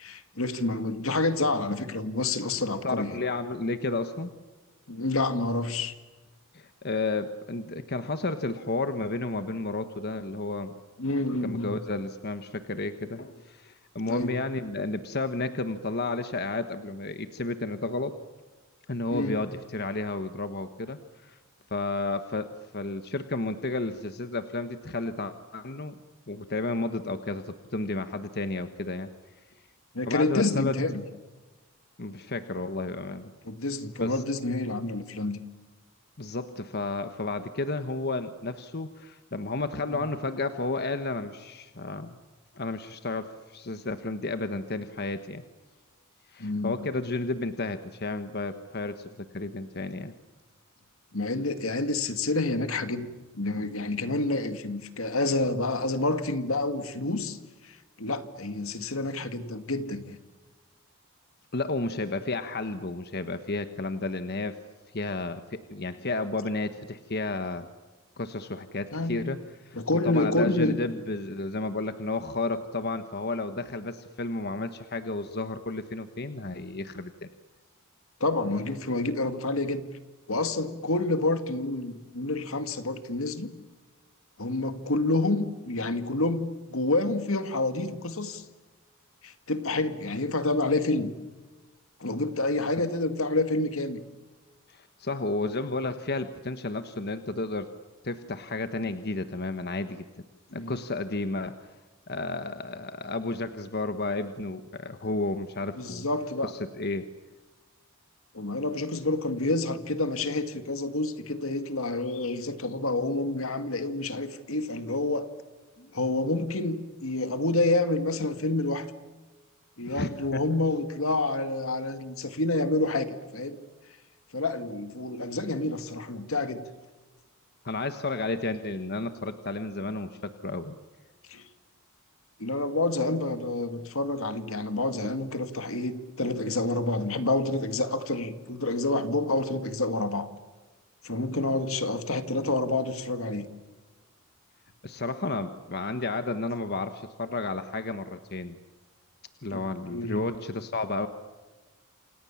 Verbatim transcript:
ليفت المجهول دي حاجه تزعل على فكره، الممثل اصلا عبقري تعرف ليه يعني. عمل ليه كده اصلا؟ لا ما اعرفش. آه، انت- كان حصلت الحوار ما بينه وما بين مراته ده اللي هو كان امم. متجوزها اللي اسمها مش فاكر ايه كده. المهم ايوه. يعني ان إن بسبب ان هي كانت مطلعه عليه شائعات قبل ما يتثبت ان ده غلط، ان هو بيقعد امم. يفتري عليها ويضربها وكده. ف... ف... فالشركه المنتجه لسلسله الافلام دي تخلت عنه، وتقريبا مضت او كانت بتمضي مع حد تاني او كده يعني. هي فبعد كانت ما ديزني اتثبت، متهيألي. مش فاكر والله بأمانة. كانت ديزني، قناه بس ديزني هي اللي عامله الافلام دي. بالظبط. ف... فبعد كده هو نفسه لما هما اتخلوا عنه فجأة، فهو قال انا مش انا مش هشتغل في سلسلة الافلام دي ابدا تاني في حياتي يعني. فهو كده امم. جوني ديب انتهت، مش هيعمل بايرتس اوف ذا كاريبيان تاني يعني. مع ان يعني السلسله هي ناجحه جدا، يعني كمان في في كأذا بقى از ماركتنج بقى وفلوس. لا هي سلسله ناجحه جدا جدا يعني. لا، ومش هيبقى فيها حلب ومش هيبقى فيها الكلام ده، لان هي فيها في يعني فيها ابواب ان هي يتفتح فيها قصص وحكايات كتيرة. يعني وطبعا كل اداء جوني كل ديب زي ما بقول لك ان هو خارق طبعا، فهو لو دخل بس في فيلم وما عملش حاجة والظهر كل فين وفين هيخرب الدنيا. طبعا هجيب في هجيب ايرادات عاليه جدا. واصلا كل بارت من من الخمسه بارت اللي نزلوا، هم كلهم يعني كلهم جواهم فيهم حواديت وقصص تبقى حلوه، يعني ينفع تعمل عليه فيلم. لو جبت اي حاجه تقدر تعمل عليها فيلم كامل. صح، وزي ما بقول لك فيها البوتنشال نفسه ان انت تقدر تفتح حاجة تانية جديدة تماما عادي جدا. قصة قديمة، آه، ابو جاك سبارو بقى ابنه، آه، هو مش عارف بالظبط قصة بقى. ايه. ومع ان ابو جاك سبارو كان بيظهر كده مشاهد في كذا جزء كده، يطلع يزكى بابا وهو امي عامله ايه ومش عارف ايه، فاللي هو هو ممكن ي- ابوه ده يعمل مثلا فيلم لوحده، ياخدوا هم ويطلعوا على على السفينه يعملوا حاجه، فاهم. فلا ال- والاجزاء جميله الصراحه، ممتعه جدا. انا عايز اتفرج عليه تاني لان انا اتفرجت عليه من زمان ومش فاكره قوي. اللي انا بقعد زهقان ب- ب- بتفرج عليه، يعني بقعد زهقان ممكن افتح ايه ثلاث اجزاء ورا بعض. بحب اول ثلاث اجزاء اكتر، اكتر اجزاء بحبهم اول ثلاث اجزاء ورا بعض. فممكن اقعد أش- افتح الثلاثه ورا بعض واتفرج عليه. الصراحة انا عندي عادة ان انا ما بعرفش اتفرج على حاجة مرتين، لو الريواتش ده صعب قوي.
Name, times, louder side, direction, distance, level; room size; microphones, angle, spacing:
voice 1, 0.0-3.1 4.9-5.9 11.0-11.8 14.1-14.3 19.1-19.4 29.9-31.0 33.5-35.4 46.4-46.8 51.1-53.1 53.3-57.4 57.6-60.2 68.9-69.2 69.7-70.8 78.2-79.9 80.3-83.5 84.4-88.4 89.2-91.1 92.0-94.0 100.5-100.8 105.8-106.5 108.3-115.3 115.9-118.9 119.8-123.6 124.3-126.6 131.3-131.4 132.4-140.3 141.0-143.5 149.5-149.6 149.9-150.2, left 2 dB, 70° left, 2.2 m, -28 dB
voice 2, 2.6-4.3 6.5-10.7 11.4-18.2 18.9-21.4 21.7-25.9 26.3-29.1 30.0-30.7 32.0-33.3 34.0-34.2 36.2-42.2 42.5-45.4 46.3-50.1 61.5-64.6 64.9-67.7 68.2-69.4 69.7-69.8 70.0-77.3 94.7-97.7 98.0-100.1 100.5-101.7 102.1-106.1 106.4-107.1 115.8-115.9 119.8-120.4 127.6-130.7 144.8-148.6 149.4-151.1, left 2 dB, 50° left, 1.3 m, -32 dB
28.5 x 28.0 x 7.3 m
head